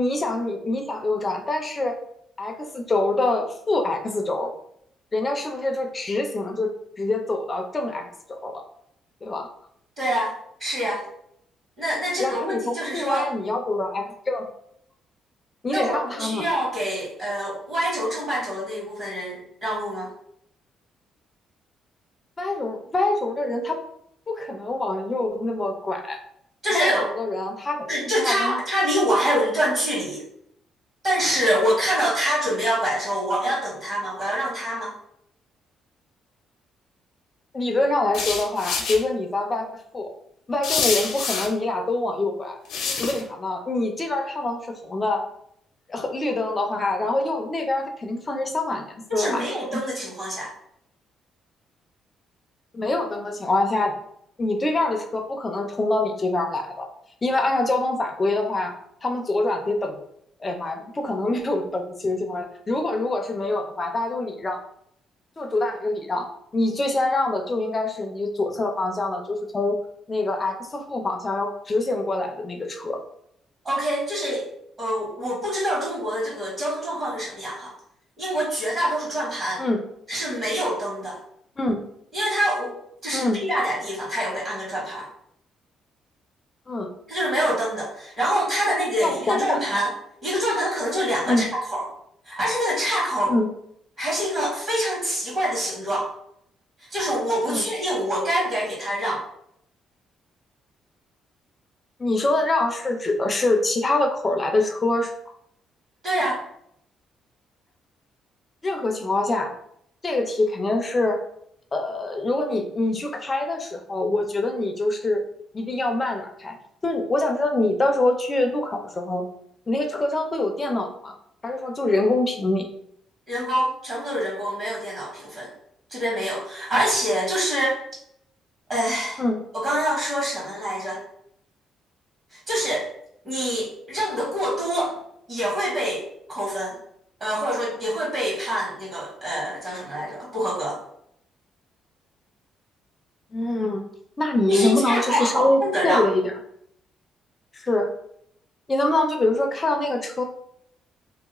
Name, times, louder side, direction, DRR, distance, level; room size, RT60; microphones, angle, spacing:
voice 1, 0.0-2.0 2.4-4.5 5.1-6.7 7.0-8.6 9.2-9.5 12.2-14.5 15.6-16.5 22.4-23.8 24.3-26.2 26.7-27.9 28.2-28.6 37.5-40.1 40.5-45.2 45.9-48.8 49.1-49.8 52.7-53.9 54.4-56.9 57.2-58.8 59.0-60.0 60.4-64.6 65.4-66.3 66.5-69.8 70.1-73.0 79.6-79.8 81.6-81.8 83.1-83.4 86.7-86.9 89.0-89.6 91.3-91.5 93.3-93.5 97.5-97.6 102.0-105.1 108.6-109.5 110.0-111.2 111.7-115.2 115.5-116.6 116.8-119.3 119.7-121.1 121.4-122.7 129.2-129.4 143.3-143.8 144.2-146.3 147.5-147.9 148.7-150.2, left 2 dB, 20° left, 3 dB, 0.4 m, -25 dB
voice 2, 10.0-10.3 10.6-11.0 11.8-13.3 15.7-20.1 26.6-27.1 27.9-30.2 31.0-34.9 49.1-50.5 73.6-74.5 74.8-77.7 78.2-79.6 80.1-81.2 82.1-82.7 83.0-85.1 87.1-89.9 90.2-91.8 92.2-93.3 94.0-96.1 96.8-99.2 106.0-106.4 123.3-125.5 125.9-127.8 128.7-129.2 129.5-131.0 132.3-132.9 133.2-135.0 135.3-136.0 136.3-136.8 137.2-140.8 144.5-146.0, equal, 35° right, -5 dB, 1.0 m, -25 dB
sound 1, 38.1-39.0 40.6-41.5 42.7-43.2, left 5 dB, 75° left, 0.5 m, -26 dB
2.9 x 2.3 x 2.9 m, 0.72 s
cardioid pair, 160°, 0 cm